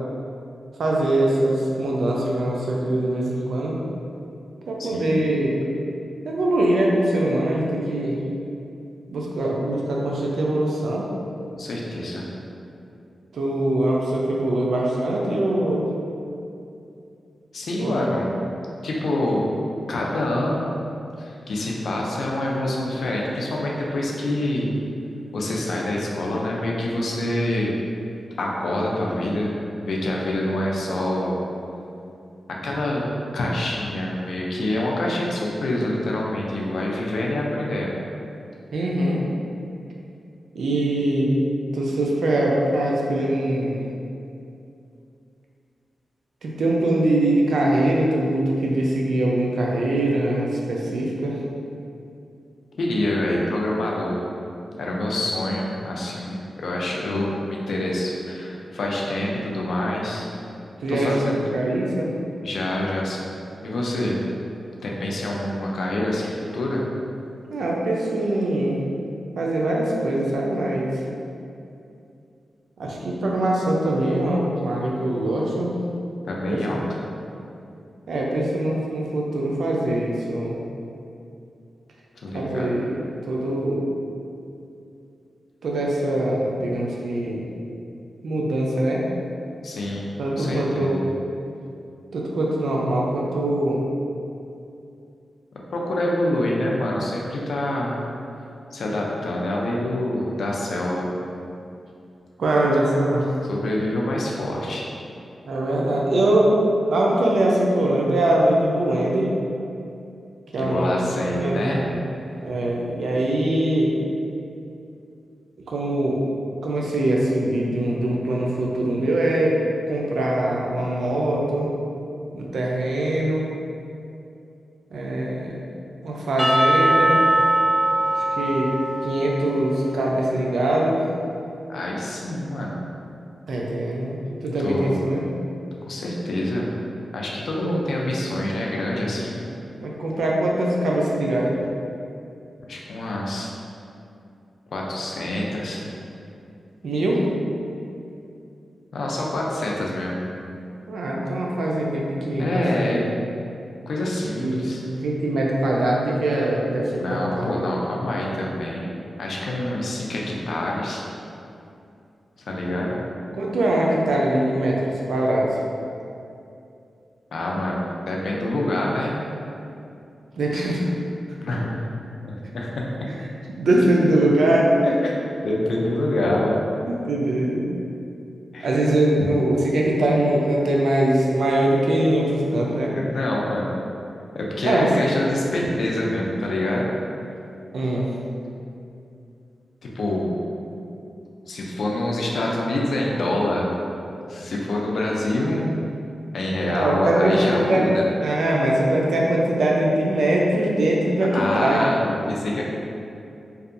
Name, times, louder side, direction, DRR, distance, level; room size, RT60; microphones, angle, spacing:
voice 1, 0.8-3.8 4.7-5.6 6.2-8.2 9.1-11.1 13.3-15.9 17.8-18.1 38.7-39.2 40.5-41.3 41.7-43.8 46.4-51.4 60.8-62.1 67.5-68.8 69.4-71.0 72.8-75.8 76.5-76.9 78.1-80.6 82.3-83.8 85.6-87.5 88.2-89.1 90.2-91.0 92.1-93.8 102.4-103.3 105.5-106.6 106.9-109.3 110.5-112.0 112.4-113.9 115.7-116.2 116.6-121.7 122.3-123.5 124.9-125.6 126.0-127.3 128.2-128.8 129.0-131.0 133.5-135.3 137.6-137.7 139.8-141.6 146.8-147.2 150.9-153.0 154.4-157.5 162.7-162.8 163.3-165.6 170.4-170.8 173.0-173.1 173.6-174.8 176.8-177.7 178.6-182.9 184.6-185.0 187.7-188.1 196.7-197.8 198.2-201.4 201.6-201.8, right 1 dB, 80° right, -3 dB, 0.4 m, -22 dB
voice 2, 4.8-5.1 11.6-12.2 17.5-18.3 18.8-19.4 19.9-20.7 21.2-24.7 25.3-27.7 28.4-29.5 29.8-31.4 32.6-33.0 33.3-37.9 52.7-54.2 54.8-60.3 60.9-61.3 62.4-64.2 64.8-66.8 76.2-77.0 82.2-82.7 89.6-91.0 95.7-97.9 98.7-101.1 103.5-104.9 110.6-111.8 131.7-132.8 134.6-135.0 135.9-136.7 137.1-139.5 142.6-143.6 144.7-145.8 148.9-150.2 152.4-153.2 153.9-154.8 157.0-158.9 159.2-161.0 162.5-163.0 167.3-169.1 170.5-170.7 171.4-171.9 172.2-172.9 174.8-175.1 175.4-176.7 178.5-178.7 179.2-179.3 182.9-183.8 184.3-186.9 189.9-190.3 191.5-193.7 194.3-195.7 196.3-198.1 201.3-202.6, left 1 dB, 80° left, -2 dB, 0.4 m, -26 dB
Percussion / Church bell, 126.4-130.4, right 1 dB, 15° right, 0.5 m, -21 dB
2.6 x 2.2 x 2.5 m, 2.6 s
cardioid pair, 55°, 0 cm